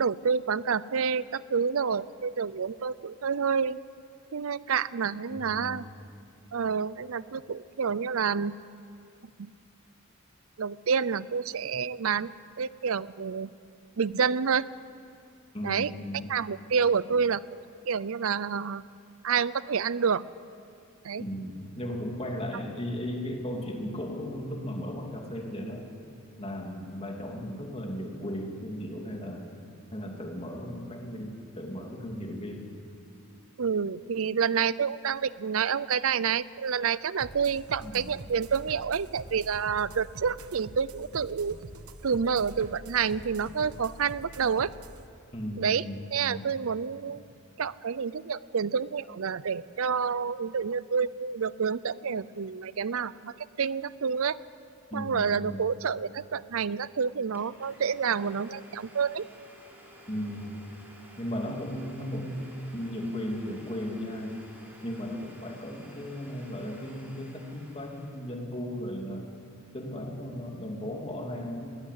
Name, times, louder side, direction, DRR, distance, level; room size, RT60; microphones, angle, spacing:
voice 1, 0.0-3.8 4.3-5.8 6.5-8.5 9.4-9.5 10.6-13.5 14.0-14.7 15.6-15.9 16.3-17.4 17.9-18.8 19.2-20.2 21.0-21.2 33.6-41.6 42.0-44.7 45.6-45.8 46.1-47.2 47.6-54.4 54.9-59.3, right 6 dB, 70° right, 18 dB, 0.5 m, -28 dB
voice 2, 5.3-5.9 15.5-16.3 21.2-25.9 26.4-29.5 29.9-32.6 37.8-38.1 45.3-46.5 54.9-55.7 60.1-60.6 61.2-64.3 64.8-69.3 69.7-71.7, equal, 25° left, 1 dB, 2.8 m, -36 dB
sound 1, 37.2-45.0, right 2 dB, 90° right, 1.1 m, -45 dB
Domestic sounds home sounds, 57.3-68.4, equal, 10° right, 3.7 m, -52 dB
21.0 x 16.5 x 9.4 m, 2.5 s
head